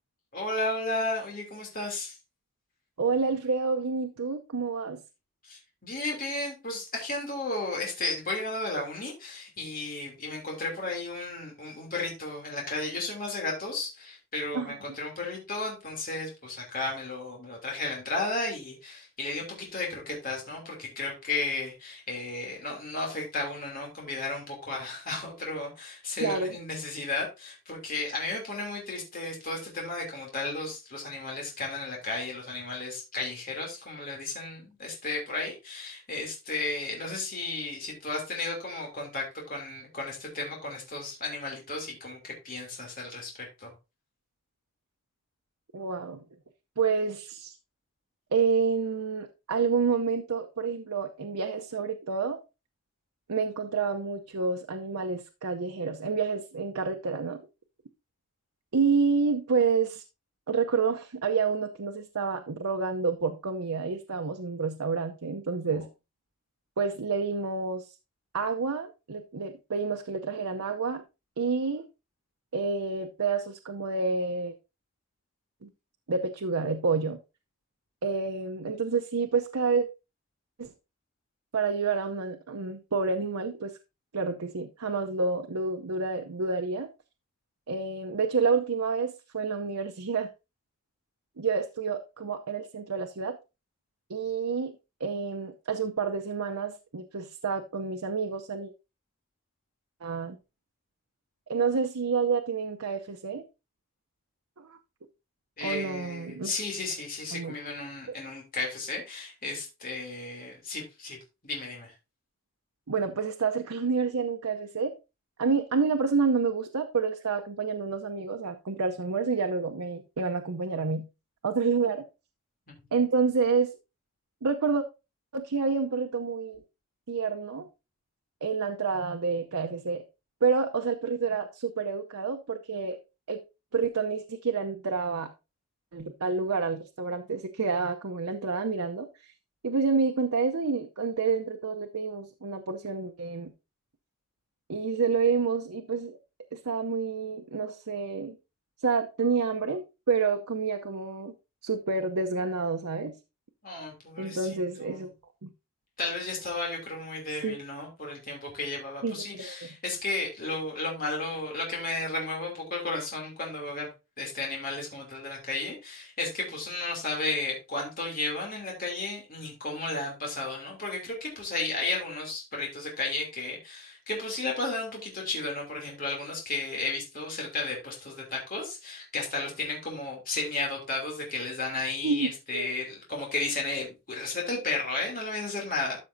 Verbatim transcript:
Hola, hola, oye, ¿cómo estás? Hola Alfredo, bien, ¿y tú? ¿Cómo vas? Bien, bien, pues aquí ando, este, voy llegando de la uni y, y me encontré por ahí un, un, un perrito en la calle. Yo soy más de gatos, pero me encontré un perrito, entonces pues acá me lo, me lo traje a la entrada y, y le di un poquito de croquetas, ¿no? Porque creo que eh, no, no afecta a uno, ¿no? Convidar un poco a, a otro ser Claro, en necesidad, porque a mí me pone muy triste todo este tema de como tal los, los animales que andan en la calle, los animales callejeros, como le dicen, este, por ahí. Este, no sé si, si tú has tenido como contacto con, con este tema, con estos animalitos y como qué piensas al respecto. wow. Pues en algún momento, por ejemplo, en viajes sobre todo, me encontraba muchos animales callejeros, en viajes en carretera, ¿no? Y pues recuerdo, había uno que nos estaba rogando por comida y estábamos en un restaurante, entonces pues le dimos agua, le, le pedimos que le trajeran agua y eh, pedazos como de, de pechuga, de pollo. Eh, entonces sí, pues cada vez para ayudar a, una- a un pobre animal, pues claro que sí, jamás lo, lo dura- dudaría. Eh, de hecho, la última vez fue en la universidad. Yo estudio como en el centro de la ciudad y em, hace un par de semanas pues estaba con mis amigos, salí a- eh, no sé si allá tienen K F C o no, Eh, no sí, sí, sí, sí, sí he comido mucho. en un, en un K F C. Este, sí, sí, dime, dime. Bueno, pues estaba cerca de la universidad en un K F C. A mí, a mí la persona no me gusta, pero estaba acompañando a unos amigos a comprar su almuerzo y ya luego me iban a acompañar a mí a otro lugar. Entonces, recuerdo que había un perrito muy tierno en la entrada de K F C, pero, o sea, el perrito era súper educado porque el perrito ni siquiera entraba al, al lugar, al restaurante, se quedaba como en la entrada mirando. Y pues yo me di cuenta de eso y entre, entre todos le pedimos una porción de, y se lo dimos y pues estaba muy, no sé, o sea, tenía hambre, pero comía como súper desganado, ¿sabes? Ay, Entonces, pobrecito. eso, Tal vez ya estaba, yo creo, muy sí, débil, ¿no? Por el tiempo que llevaba. Pues sí, sí, es que lo, lo malo, lo que me remueve un poco el corazón cuando veo ga- este, animales como tal de la calle, es que pues uno no sabe cuánto llevan en la calle ni cómo la han pasado, ¿no? Porque creo que pues hay, hay algunos perritos de calle que, que pues sí la pasan un poquito chido, ¿no? Por ejemplo, algunos que he visto cerca de puestos de tacos que hasta los tienen como semi-adoptados de que les dan ahí, este, como que dicen, eh, respeta el perro, ¿eh? No le vayas a hacer nada.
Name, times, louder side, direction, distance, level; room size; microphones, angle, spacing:
voice 1, 0.3-2.1 5.4-43.3 43.6-43.7 65.7-65.9 105.6-111.2 111.4-111.9 122.7-122.8 153.6-155.1 156.0-163.9 164.2-186.0, left 2 dB, 40° left, 3.0 m, -33 dB
voice 2, 3.0-5.0 14.5-15.0 26.2-26.6 45.7-46.2 46.8-47.5 48.3-52.4 53.3-57.4 58.7-60.0 60.5-65.9 66.8-67.9 68.3-71.0 71.4-71.9 72.5-74.5 75.6-75.7 76.1-77.2 78.0-79.9 80.6-80.7 81.5-83.8 84.1-86.9 87.7-90.3 91.4-93.4 94.1-94.7 95.0-98.7 100.0-100.4 101.5-103.4 104.6-104.8 105.6-106.5 107.3-107.5 108.1-108.2 112.9-114.9 115.4-121.1 121.4-122.0 122.9-123.7 124.4-124.8 125.3-126.6 127.1-127.7 128.4-130.0 130.4-133.0 133.3-133.4 133.7-135.3 135.9-139.3 139.6-143.5 144.7-146.2 146.5-148.4 148.8-151.3 151.6-153.1 154.2-155.1 155.4-155.5 157.4-157.6 159.0-159.7 182.0-182.7, right 5 dB, 90° right, 0.8 m, -28 dB
13.0 x 6.2 x 2.7 m
head